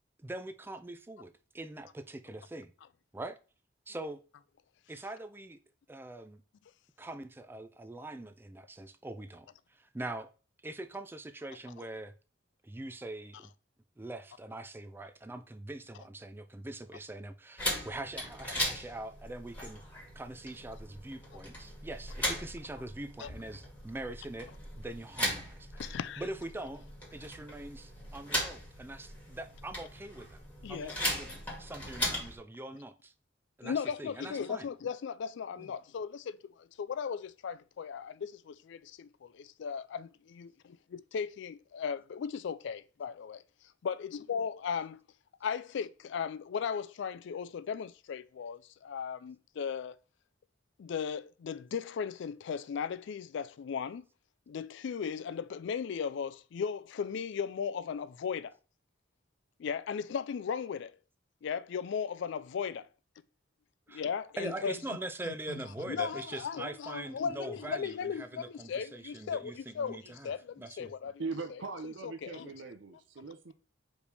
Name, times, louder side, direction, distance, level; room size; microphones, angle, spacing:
voice 1, 0.2-2.7 3.1-3.4 3.9-4.2 4.9-5.6 5.9-6.4 7.0-9.4 10.0-10.3 10.6-12.1 12.7-13.5 14.0-19.8 20.2-24.5 24.7-27.8 28.1-30.4 30.7-31.3 31.6-33.1 33.6-34.7 35.6-35.7 63.9-64.0 64.4-70.9, right 1 dB, 10° right, 0.3 m, -43 dB
sound 1, 17.6-32.4, equal, 10° left, 1.8 m, -38 dB
voice 2, 25.8-26.2 30.6-31.0 33.6-40.5 40.9-43.4 43.8-45.0 45.4-49.9 50.8-54.1 54.5-58.5 59.6-60.9 61.4-62.9 63.9-64.7 65.3-71.2 71.8-72.5, left 6 dB, 65° left, 0.3 m, -37 dB
voice 3, 71.2-73.5, right 4 dB, 70° right, 0.7 m, -40 dB
5.0 x 3.3 x 3.3 m
head